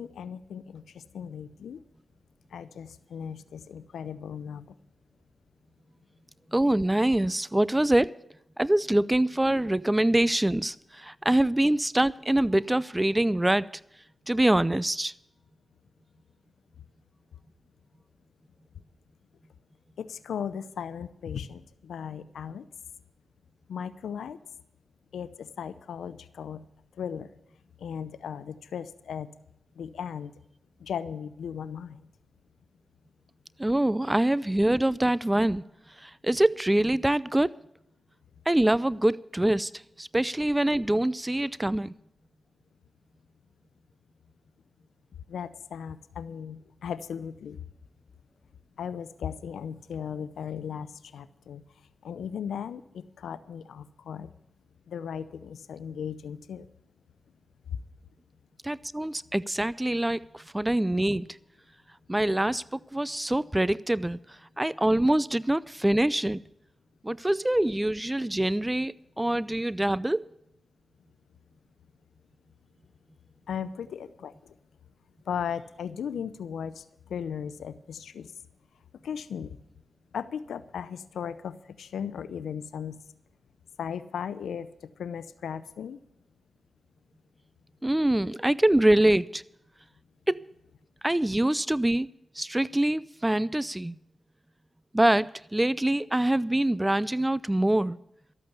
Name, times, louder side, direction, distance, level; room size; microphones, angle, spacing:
voice 1, 0.0-1.8 2.5-4.6 20.0-22.7 23.7-24.4 25.1-26.6 27.0-27.3 27.8-29.3 29.8-30.3 30.8-32.1 45.3-47.6 48.8-51.6 52.0-54.3 54.9-56.7 73.5-74.5 75.3-78.3 79.0-79.6 80.1-83.0 83.8-86.0, left 7 dB, 90° left, 0.6 m, -37 dB
voice 2, 6.5-8.1 8.6-13.7 14.3-15.1 33.6-35.6 36.0-37.6 38.5-39.7 40.0-41.9 58.6-61.3 62.1-64.2 64.6-66.4 67.0-70.2 87.8-89.4 90.3-90.5 91.0-92.1 92.4-94.0 94.9-98.0, right 1 dB, 15° right, 0.4 m, -24 dB
13.0 x 8.5 x 8.3 m
cardioid pair, 45°, 0 cm